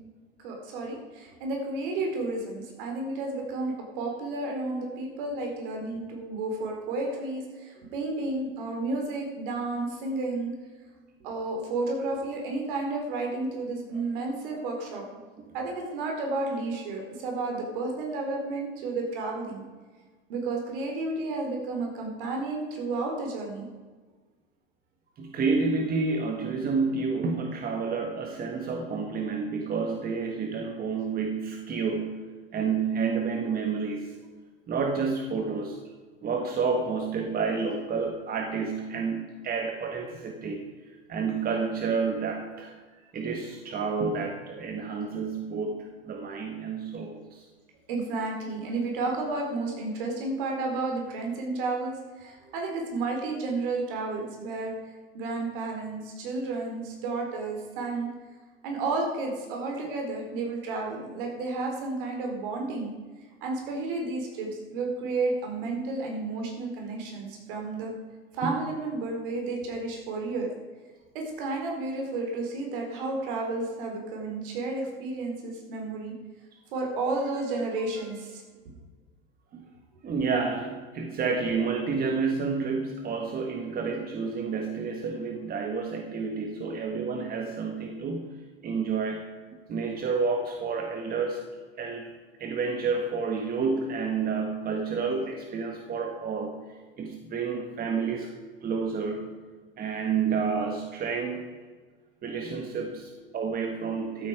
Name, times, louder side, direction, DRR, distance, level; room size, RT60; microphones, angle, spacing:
voice 1, 0.4-10.5 11.2-15.1 15.5-19.6 20.3-23.7 47.9-54.7 55.1-58.1 58.6-62.9 63.4-67.9 68.3-70.5 71.1-76.1 76.7-78.7, right 3 dB, 60° right, 1 dB, 4.0 m, -32 dB
voice 2, 25.2-32.2 32.5-34.2 34.7-35.8 36.2-42.7 43.1-47.5 68.4-68.6 79.5-79.7 80.0-88.3 88.6-89.3 89.7-91.4 91.8-92.1 92.4-98.3 98.6-99.3 99.8-101.5 102.2-104.3, right 5 dB, 30° right, 3 dB, 1.6 m, -30 dB
14.0 x 8.8 x 4.9 m, 1.4 s
hypercardioid pair, 90°, 30 cm